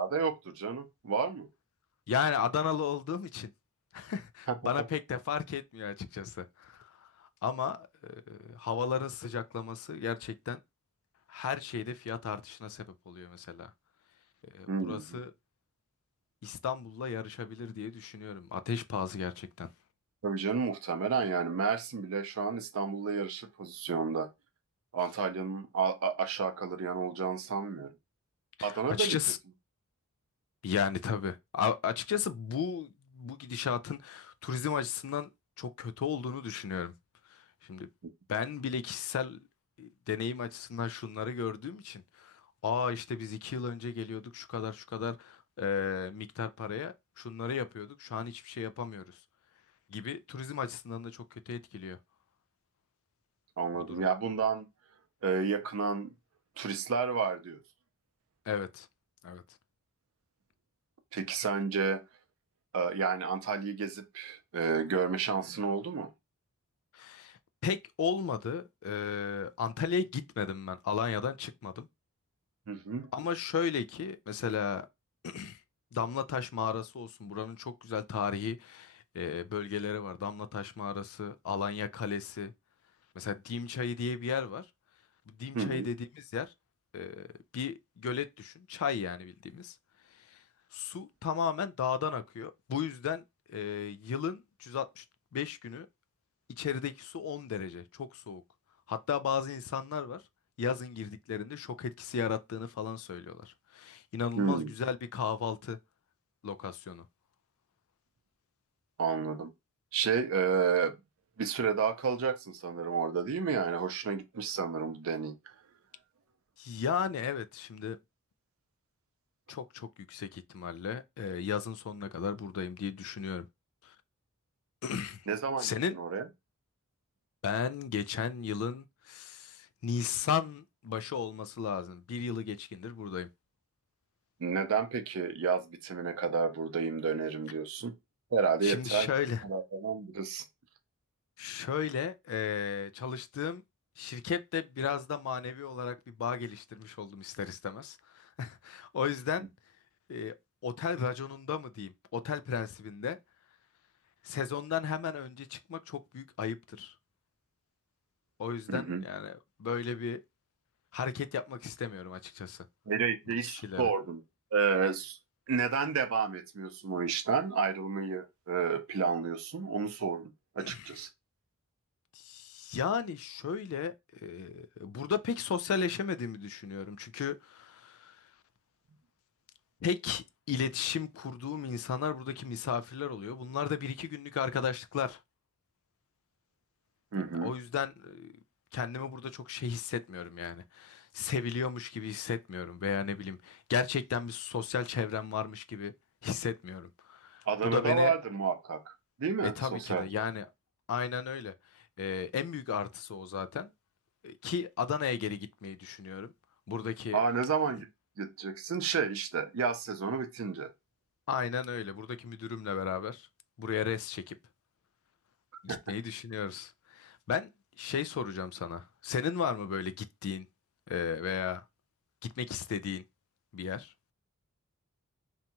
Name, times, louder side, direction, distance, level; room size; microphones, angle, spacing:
voice 1, 0.0-1.5 14.7-15.2 20.2-24.3 24.9-27.9 28.6-29.2 53.6-54.7 55.2-56.1 56.6-57.6 61.1-62.0 62.7-66.1 72.7-73.1 85.5-85.9 104.4-104.7 109.0-109.5 109.9-111.0 111.4-115.4 125.3-126.3 134.4-137.9 138.3-139.1 139.4-140.4 158.7-159.0 162.9-164.2 164.5-165.2 165.5-171.1 187.1-187.5 197.5-198.9 199.2-200.0 207.1-207.9 208.2-210.7 215.7-215.8, right 5 dB, 70° right, 0.5 m, -31 dB
voice 2, 2.1-3.5 3.9-10.6 11.3-13.7 14.5-15.3 16.4-19.7 28.6-29.4 30.6-35.3 35.6-36.9 37.3-37.9 38.3-39.4 39.8-49.2 49.9-52.0 53.9-54.1 58.5-58.9 59.2-59.4 66.9-71.9 73.1-74.9 75.2-75.6 75.9-82.5 83.2-84.6 85.3-86.5 86.9-87.3 87.5-89.7 90.7-93.2 93.5-95.0 95.3-95.9 96.6-98.4 98.9-100.2 100.6-105.8 106.4-107.0 116.6-118.0 119.5-123.5 123.8-123.9 124.8-125.2 125.6-126.0 127.4-133.3 138.6-139.4 141.4-143.6 144.0-149.5 150.1-150.3 150.6-153.2 154.2-156.9 158.4-160.2 160.9-162.6 163.3-163.9 170.6-170.9 172.1-173.9 174.2-178.2 179.8-185.2 187.1-188.3 188.7-195.9 196.2-198.1 199.6-200.5 200.9-203.7 204.2-206.3 206.7-207.2 211.3-213.3 213.6-214.4 215.6-217.5 217.8-220.5 220.9-221.6 222.4-223.0 223.5-223.9, left 7 dB, 70° left, 0.3 m, -35 dB
2.7 x 2.2 x 2.7 m
head